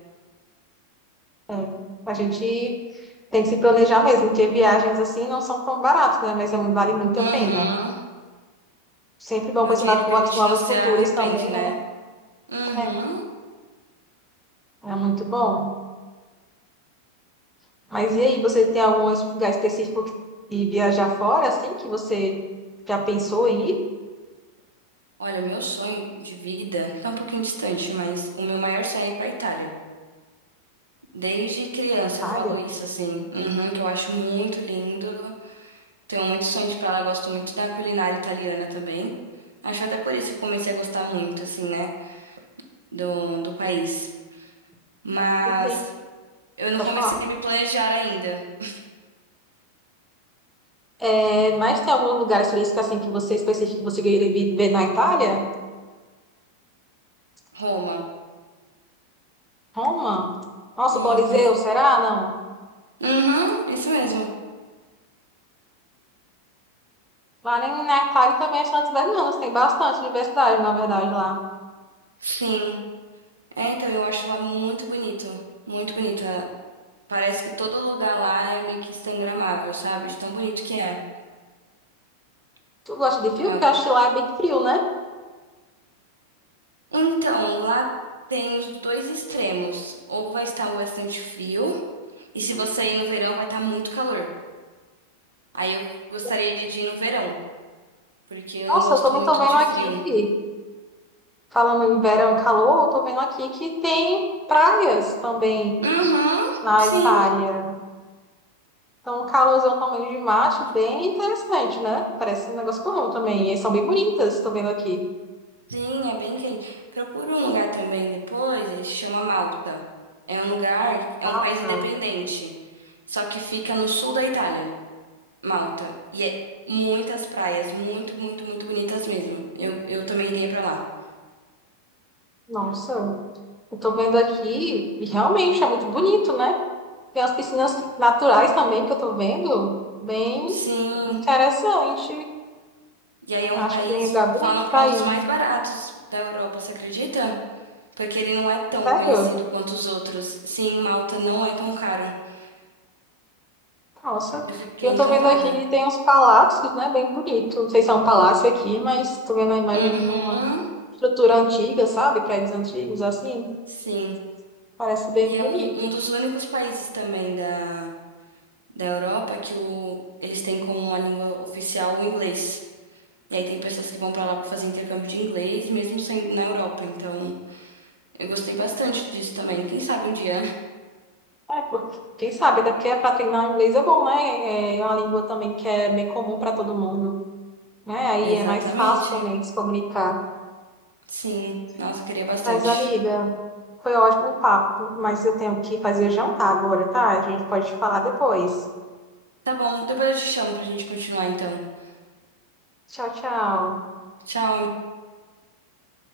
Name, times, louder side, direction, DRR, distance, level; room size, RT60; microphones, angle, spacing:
voice 1, 2.1-2.7 3.3-7.7 9.2-11.7 12.8-12.9 14.8-15.7 17.9-20.1 20.5-22.4 22.9-23.8 32.2-32.6 45.6-45.8 46.8-47.1 51.0-55.4 59.7-60.3 60.8-62.3 67.4-71.4 82.9-84.8 98.7-100.3 101.5-104.2 104.5-105.8 106.6-107.6 109.1-115.0 121.2-121.8 132.5-133.2 133.7-136.6 137.1-139.7 140.0-140.6 141.1-142.3 143.5-145.2 148.8-149.3 154.0-154.4 154.8-160.4 161.0-163.5 164.8-165.7 181.5-181.8 182.2-187.1 187.9-190.2 192.5-193.3 193.8-198.5 202.9-203.8, equal, ahead, 1 dB, 0.9 m, -21 dB
voice 2, 7.2-8.0 9.6-11.8 12.5-13.2 25.2-29.7 31.1-35.8 36.1-39.1 39.6-42.4 42.9-44.5 45.0-45.9 46.6-48.8 57.5-58.1 60.9-61.5 63.0-64.3 72.2-72.8 73.6-75.4 75.7-76.4 77.1-81.0 83.4-83.6 86.9-87.9 88.3-91.8 92.2-94.3 95.5-95.8 96.1-97.4 98.3-100.0 105.8-107.2 115.7-119.8 120.3-122.5 122.8-124.7 125.4-126.3 126.7-130.8 140.5-141.2 143.3-144.1 144.4-147.3 148.0-152.5 154.5-155.6 159.7-160.7 163.7-164.2 165.2-167.9 168.8-170.0 170.2-172.6 173.3-177.9 178.2-180.5 188.2-189.3 191.1-192.9 199.5-201.6 204.3-204.7, right 3 dB, 75° right, 5 dB, 0.6 m, -26 dB
6.8 x 3.3 x 5.4 m, 1.4 s
figure-of-eight pair, 90°, 0 cm